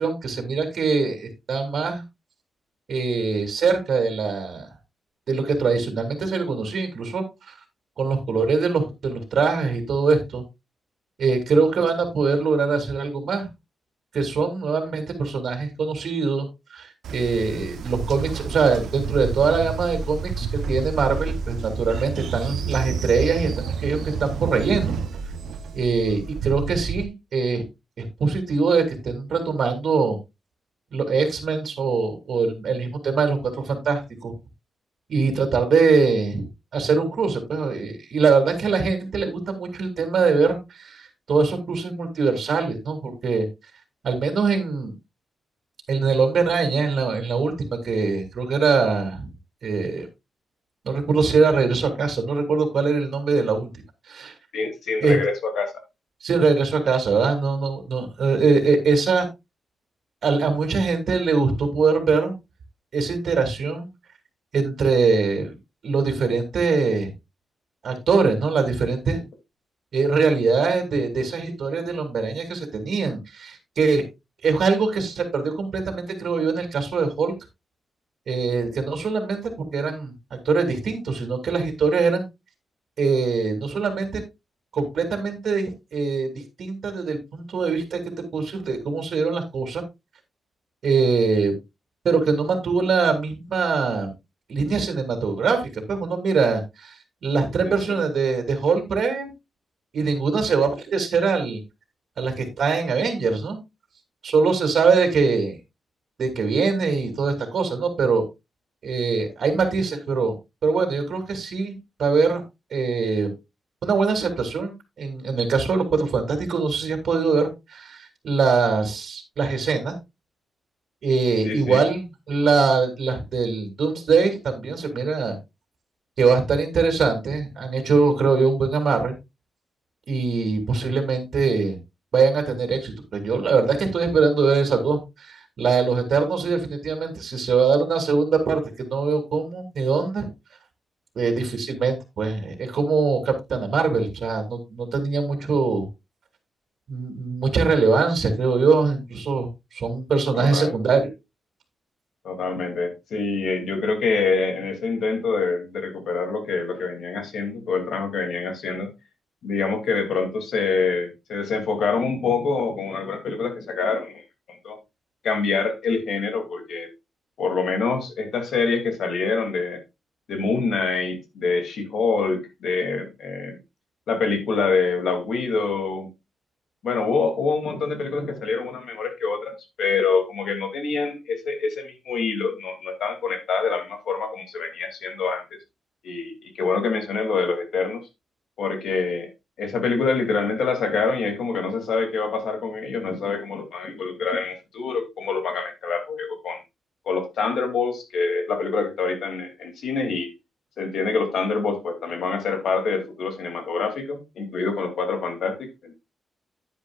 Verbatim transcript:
que se mira que está más eh, cerca de la, de lo que tradicionalmente se le conocía, incluso con los colores de los, de los trajes y todo esto, eh, creo que van a poder lograr hacer algo más, que son nuevamente personajes conocidos. Eh, los cómics, o sea, dentro de toda la gama de cómics que tiene Marvel, pues naturalmente están las estrellas y están aquellos que están por relleno. Eh, y creo que sí, eh, es positivo de que estén retomando los X-Men o, o el, el mismo tema de los Cuatro Fantásticos y tratar de hacer un cruce, pues, eh, y la verdad es que a la gente le gusta mucho el tema de ver todos esos cruces multiversales, ¿no? Porque al menos en, en el Hombre Araña, en la, en la última, que creo que era, eh, no recuerdo si era Regreso a Casa, no recuerdo cuál era el nombre de la última. Sin, sin eh, regreso a casa. Sin regreso a casa, ¿verdad? No, no, no. Eh, eh, esa, a, a mucha gente le gustó poder ver esa interacción entre los diferentes actores, ¿no? Las diferentes eh, realidades de, de esas historias de Hombre Araña que se tenían, que es algo que se perdió completamente, creo yo, en el caso de Hulk, eh, que no solamente porque eran actores distintos, sino que las historias eran eh, no solamente completamente eh, distintas desde el punto de vista que te puedo decir de cómo se dieron las cosas, eh, pero que no mantuvo la misma línea cinematográfica. Pues uno mira las tres versiones de, de Hulk pre y ninguna se va a parecer al, a la que está en Avengers, ¿no? Solo se sabe de que, de que viene y toda esta cosa, ¿no? Pero eh, hay matices, pero, pero bueno, yo creo que sí va a haber eh, una buena aceptación. En, en el caso de los Cuatro Fantásticos, no sé si has podido ver las, las escenas. Eh, sí, igual sí. La, las del Doomsday también se mira que va a estar interesante. Han hecho, creo yo, un buen amarre y posiblemente vayan a tener éxito. Pero yo la verdad es que estoy esperando ver esas dos. La de los Eternos, sí, definitivamente, si se va a dar una segunda parte que no veo cómo ni dónde, eh, difícilmente. Pues es como Capitana Marvel, o sea, no, no tenía mucho mucha relevancia, creo yo, incluso son personajes Total, secundarios. Totalmente. Sí, yo creo que en ese intento de, de recuperar lo que, lo que venían haciendo, todo el trabajo que venían haciendo, digamos que de pronto se, se desenfocaron un poco con algunas películas que sacaron, de pronto cambiar el género, porque por lo menos estas series que salieron de, de Moon Knight, de She-Hulk, de eh, la película de Black Widow, bueno, hubo, hubo un montón de películas que salieron, unas mejores que otras, pero como que no tenían ese, ese mismo hilo, no, no estaban conectadas de la misma forma como se venía haciendo antes. Y, y qué bueno que menciones lo de los Eternos, porque esa película literalmente la sacaron y es como que no se sabe qué va a pasar con ellos, no se sabe cómo los van a involucrar en un futuro, cómo los van a mezclar con, con los Thunderbolts, que es la película que está ahorita en, en cine, y se entiende que los Thunderbolts pues también van a ser parte del futuro cinematográfico, incluido con los Cuatro Fantásticos.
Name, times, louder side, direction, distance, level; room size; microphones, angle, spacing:
voice 1, 0.0-2.0 2.9-4.7 5.3-7.6 8.0-10.4 11.2-13.5 14.1-16.5 16.7-25.0 25.7-27.6 28.0-30.2 30.9-34.3 35.1-36.4 36.7-43.5 44.0-44.9 45.9-47.5 47.8-49.3 49.6-50.1 50.8-53.7 54.1-54.3 55.0-55.2 56.2-59.3 60.2-62.3 62.9-63.9 64.5-65.5 65.8-67.1 67.8-69.2 69.9-74.0 74.4-77.3 78.3-80.1 80.4-82.2 83.0-84.2 84.7-86.3 86.6-88.0 88.3-89.8 90.8-91.5 92.0-94.1 94.5-99.3 99.9-101.6 102.2-103.6 104.2-105.6 106.2-108.2 108.8-110.3 110.6-112.4 112.7-113.3 113.8-119.9 121.0-125.4 126.2-129.1 130.1-131.8 132.1-140.3 141.2-145.8 146.9-151.0, right 4 dB, 60° right, 2.6 m, -22 dB
Train, 17.0-27.0, right 6 dB, 85° right, 0.9 m, -29 dB
voice 2, 54.5-55.7 97.6-98.0 121.4-121.8 150.3-150.7 152.2-158.9 159.4-164.2 164.5-164.8 165.2-166.9 167.4-169.8 170.3-173.6 174.1-176.1 176.8-185.4 186.0-188.0 188.6-189.3 189.6-196.6 197.1-200.3 200.8-205.9, left 4 dB, 80° left, 2.7 m, -26 dB
10.0 x 10.0 x 2.4 m
cardioid pair, 120°, 0 cm